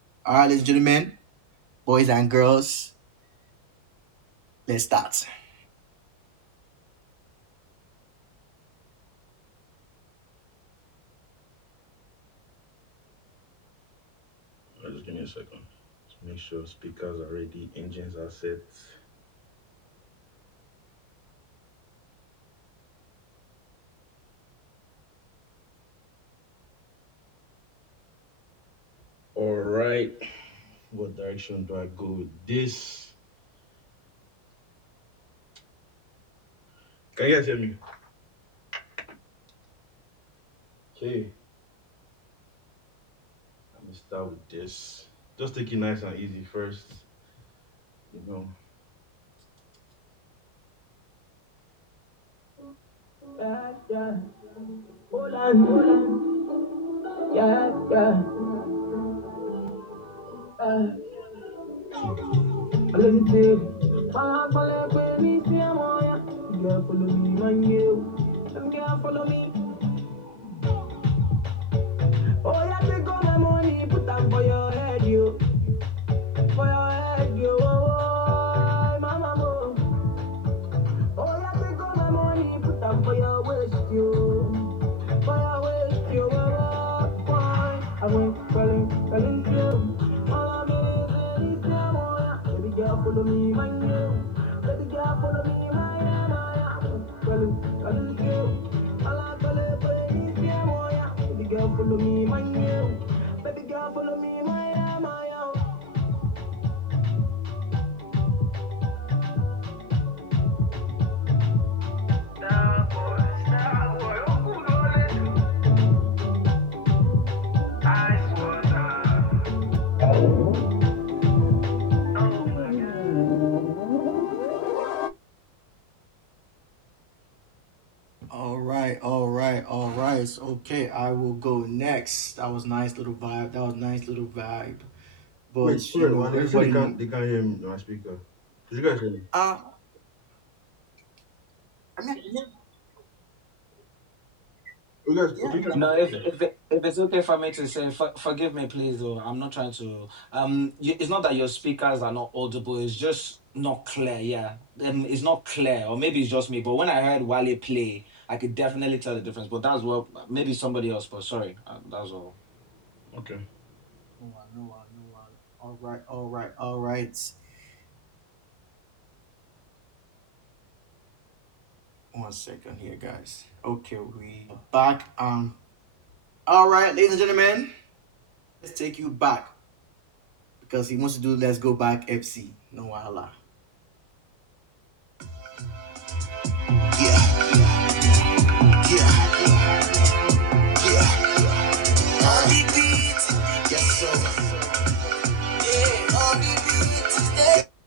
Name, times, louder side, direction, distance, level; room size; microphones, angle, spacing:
voice 1, 0.2-1.1 1.9-2.9 4.7-5.5 128.3-134.8 135.5-136.9 139.3-139.7 142.0-142.4 145.4-145.8 164.2-165.2 165.6-167.3 172.1-175.5 176.5-177.8 178.6-179.5 180.7-183.3 185.3-197.6, right 6 dB, 75° right, 1.5 m, -22 dB
voice 2, 14.8-15.6 16.2-19.0 29.4-30.6 30.9-33.1 37.2-37.9 38.7-38.8 41.0-41.3 43.8-45.1 45.4-47.0 48.1-48.5 52.6-52.7 53.2-123.5 135.6-138.2 138.7-139.2 145.1-145.7 146.1-146.2 163.1-163.4, left 2 dB, 70° left, 0.4 m, -24 dB
sound 1, 120.0-125.1, left 10 dB, 90° left, 1.4 m, -26 dB
voice 3, 145.7-162.3, right 1 dB, 45° right, 1.1 m, -26 dB
3.7 x 2.1 x 2.8 m
omnidirectional pair, 2.2 m